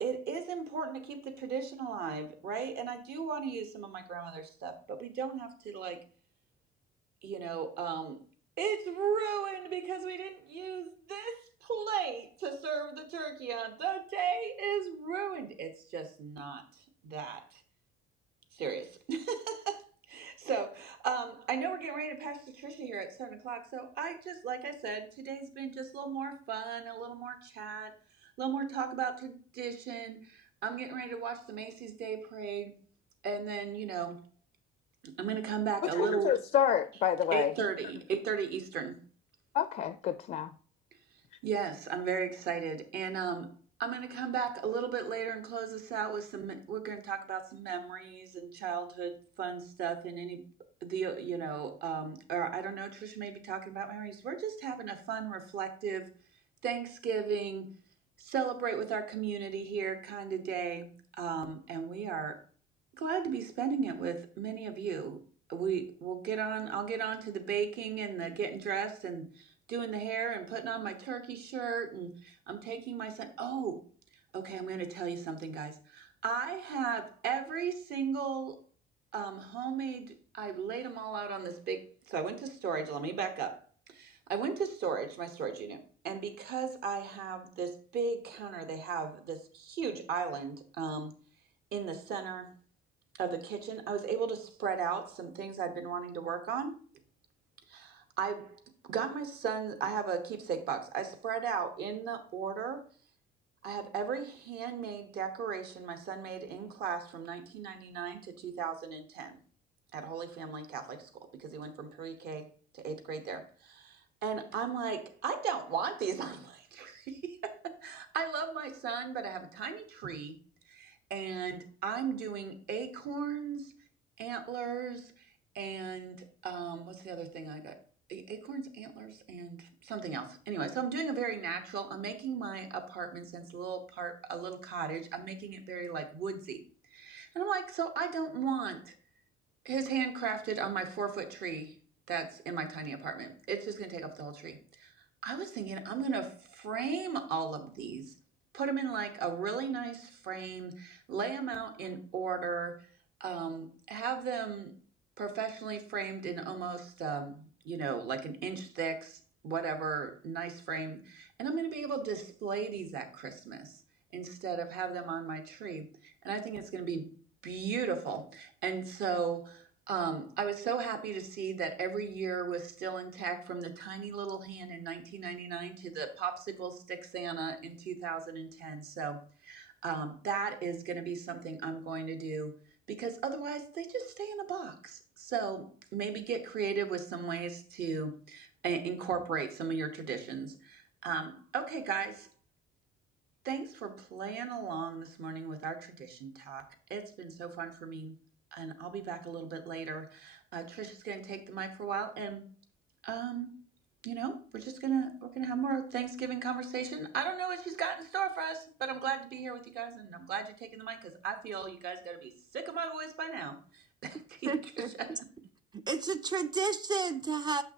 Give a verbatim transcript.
it is important to keep the tradition alive, right? And I do want to use some of my grandmother's stuff, but we don't have to, like, you know, um, it's ruined because we didn't use this plate to serve the turkey on. The day is ruined. It's just not that serious. So um, I know we're getting ready to pass to Trisha here at seven o'clock. So I just, like I said, today's been just a little more fun, a little more chat, a little more talk about tradition. I'm getting ready to watch the Macy's Day Parade. And then, you know, I'm going to come back what a little. What time does it start, by the way? eight thirty, eight thirty Eastern. Okay, good to know. Yes, I'm very excited. And um, I'm going to come back a little bit later and close this out with some, we're going to talk about some memories and childhood fun stuff and any, the you know, um, or I don't know, Trisha may be talking about memories. We're just having a fun, reflective Thanksgiving, celebrate with our community here kind of day. Um, and we are glad to be spending it with many of you. We will get on, I'll get on to the baking and the getting dressed and doing the hair and putting on my turkey shirt, and I'm taking my son. Oh, okay, I'm going to tell you something, guys. I have every single um, homemade, I've laid them all out on this big, so I went to storage. Let me back up. I went to storage, my storage unit, and because I have this big counter, they have this huge island um, in the center of the kitchen. I was able to spread out some things I'd been wanting to work on. I got my son, I have a keepsake box. I spread out in the order. I have every handmade decoration my son made in class from nineteen ninety-nine to two thousand ten at Holy Family Catholic School because he went from pre-K to eighth grade there. And I'm like, I don't want these on my tree. I love my son, but I have a tiny tree and I'm doing acorns, antlers, and um, what's the other thing I got? Acorns, antlers, and something else. Anyway, so I'm doing a very natural. I'm making my apartment, since a little part, a little cottage, I'm making it very like woodsy. And I'm like, so I don't want his handcrafted on my four foot tree that's in my tiny apartment. It's just gonna take up the whole tree. I was thinking I'm gonna frame all of these, put them in like a really nice frame, lay them out in order, um, have them professionally framed in almost, um, you know, like an inch thick, whatever, nice frame. And I'm going to be able to display these at Christmas instead of have them on my tree. And I think it's going to be beautiful. And so um, I was so happy to see that every year was still intact, from the tiny little hand in nineteen ninety-nine to the popsicle stick Santa in two thousand ten. So um, that is going to be something I'm going to do, because otherwise they just stay in a box. So maybe get creative with some ways to uh, incorporate some of your traditions. Um, okay, guys, thanks for playing along this morning with our tradition talk. It's been so fun for me, and I'll be back a little bit later. Uh, Trisha's going to take the mic for a while, and um, you know, we're just gonna we're gonna have more Thanksgiving conversation. I don't know what she's got in store for us, but I'm glad to be here with you guys, and I'm glad you're taking the mic because I feel you guys gotta be sick of my voice by now. Back to you, Trisha. It's a tradition to have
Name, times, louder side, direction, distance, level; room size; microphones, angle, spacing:
voice 1, 0.0-6.0 7.2-8.2 8.6-17.6 18.5-27.9 28.2-32.8 33.2-34.2 35.0-36.3 37.3-39.0 41.4-43.5 43.8-50.4 50.8-56.0 56.6-57.7 58.2-60.9 61.2-62.4 63.0-65.2 65.5-73.8 74.3-78.6 79.1-83.6 83.9-91.1 91.7-92.5 93.2-96.7 97.7-98.6 98.9-102.8 103.6-109.4 109.9-111.1 111.4-112.5 112.7-120.4 120.7-123.7 124.2-125.1 125.5-127.7 128.1-136.6 136.9-138.9 139.6-141.8 142.1-144.9 145.2-148.1 148.5-152.8 153.2-154.7 155.2-163.8 164.1-167.2 167.4-179.2 179.4-182.6 182.9-192.3 193.4-198.1 198.5-202.5 203.0-203.6 204.0-214.5 214.8-214.9, right 6 dB, 70° right, 1.2 m, -36 dB
voice 2, 35.8-37.5 39.5-40.5, left 9 dB, 50° left, 0.4 m, -29 dB
voice 3, 214.1-215.2 215.7-217.6, right 4 dB, 25° right, 0.4 m, -33 dB
7.1 x 5.7 x 2.8 m
cardioid pair, 110°, 17 cm